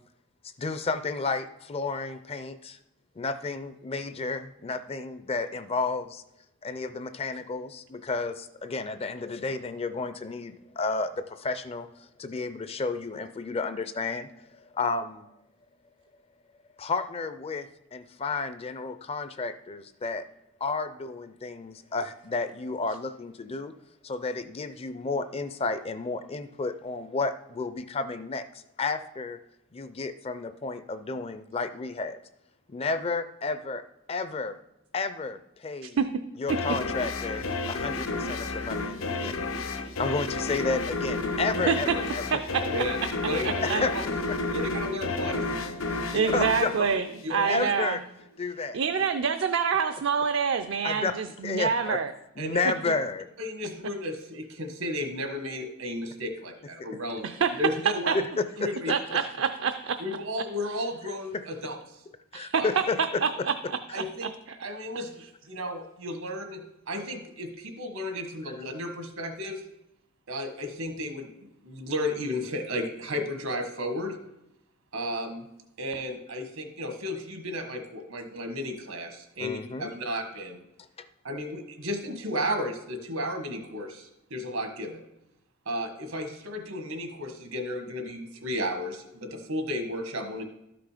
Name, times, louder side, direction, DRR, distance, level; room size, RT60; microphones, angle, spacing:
voice 1, 0.6-2.8 3.2-6.2 6.6-15.3 16.8-20.3 20.6-23.7 24.0-28.5 28.8-29.4 29.7-32.2 32.7-33.8 34.1-34.6 34.9-36.0 36.4-39.4 40.0-42.4 43.6-43.9 44.3-44.4 45.9-46.7 47.5-48.0 48.4-48.8 50.8-51.2 51.4-52.0 52.4-53.3 58.6-58.9 61.3-61.4 62.3-63.0 79.4-79.9 81.0-81.1, left 3 dB, 30° left, 12 dB, 0.4 m, -32 dB
sound 1, 36.5-47.8, left 3 dB, 80° left, 0.8 m, -31 dB
voice 2, 42.3-42.6 43.4-43.9 46.1-47.0 47.3-48.0 48.7-52.1 57.2-57.5 58.1-58.2 58.9-60.0 62.3-62.6 63.2-63.5, right 6 dB, 65° right, 7 dB, 0.5 m, -26 dB
voice 3, 43.2-44.0 44.5-45.4 46.1-46.2 47.2-47.7 52.4-52.6 53.4-57.2 57.6-58.2 58.6-59.2 60.0-62.0 62.5-62.8 63.9-69.6 70.3-71.3 71.6-74.2 74.9-75.5 75.8-80.6 81.2-85.0 85.6-90.4, equal, 85° right, 6 dB, 1.5 m, -33 dB
12.5 x 6.0 x 5.0 m, 0.87 s
head